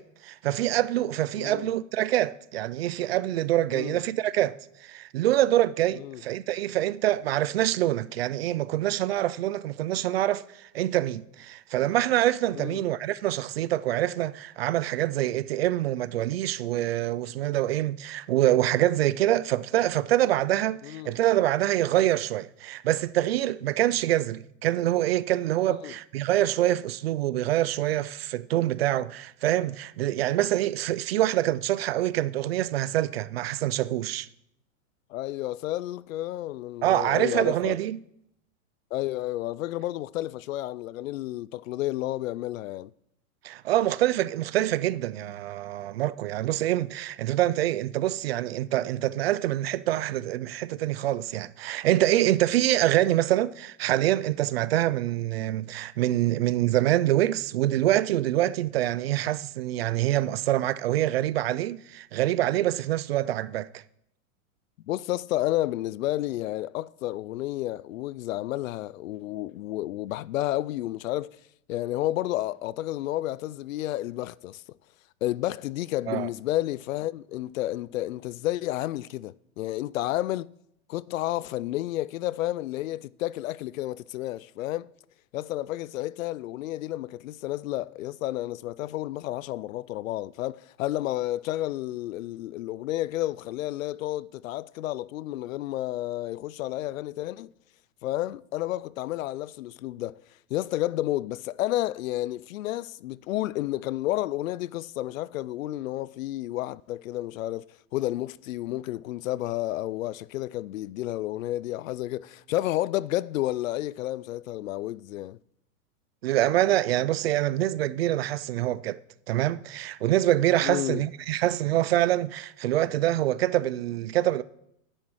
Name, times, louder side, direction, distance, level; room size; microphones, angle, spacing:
voice 1, 0.0-4.6 4.8-34.3 36.8-38.0 43.4-63.8 76.1-76.3 116.2-119.0 119.3-124.4, right 14 dB, 45° right, 0.5 m, -25 dB
voice 2, 1.4-1.7 3.7-4.0 5.9-6.2 12.5-12.8 20.8-21.1 25.8-25.9 35.1-37.8 38.9-42.9 64.9-71.4 71.7-74.6 75.2-80.5 80.9-84.9 85.3-97.5 98.0-100.2 100.5-115.4 120.6-121.0, left 15 dB, 70° left, 0.5 m, -31 dB
10.5 x 10.0 x 6.3 m
supercardioid pair, 165°, 42 cm